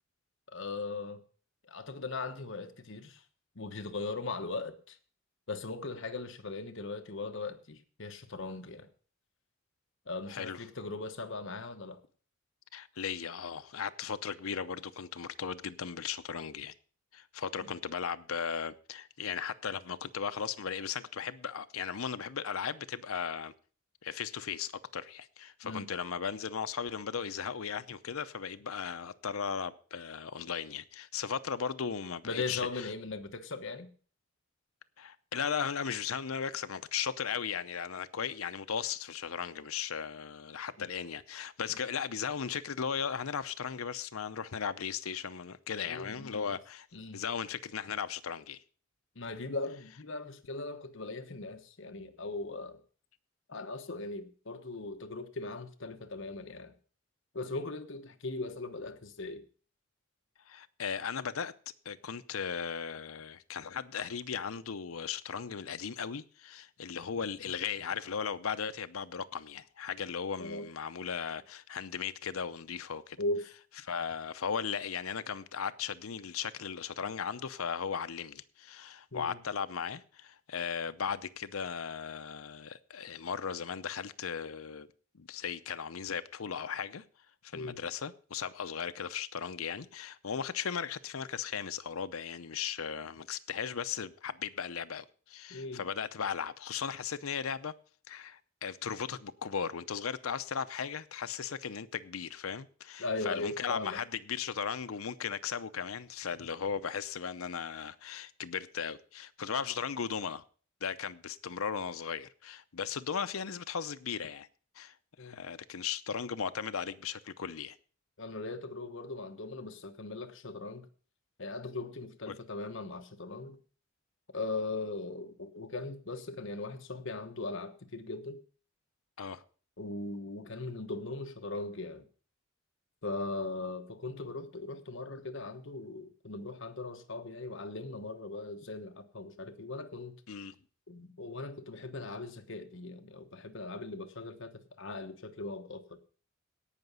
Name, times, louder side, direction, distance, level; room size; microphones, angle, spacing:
voice 1, 0.5-1.2 1.6-3.2 3.5-5.0 5.5-8.9 10.1-12.0 17.6-17.7 25.6-25.8 32.2-33.9 40.8-40.9 41.7-41.8 45.9-46.5 46.9-47.2 49.1-52.8 53.5-56.7 57.3-59.4 70.4-70.6 73.2-73.4 79.1-79.4 87.5-87.8 95.5-95.9 103.0-104.0 115.2-115.4 118.2-120.9 121.4-123.6 124.3-128.4 129.8-132.1 133.0-140.2 140.9-145.8, left 3 dB, 65° left, 1.1 m, -39 dB
voice 2, 10.3-10.6 12.7-16.7 17.1-23.5 24.0-32.9 35.0-46.9 47.1-48.6 60.5-61.5 61.9-73.2 73.8-84.9 85.1-87.0 87.4-97.7 98.1-110.4 110.8-114.5 114.7-117.8 122.3-122.4 129.2-129.4 140.3-140.5, left 7 dB, 90° left, 0.7 m, -37 dB
17.5 x 5.9 x 5.4 m
head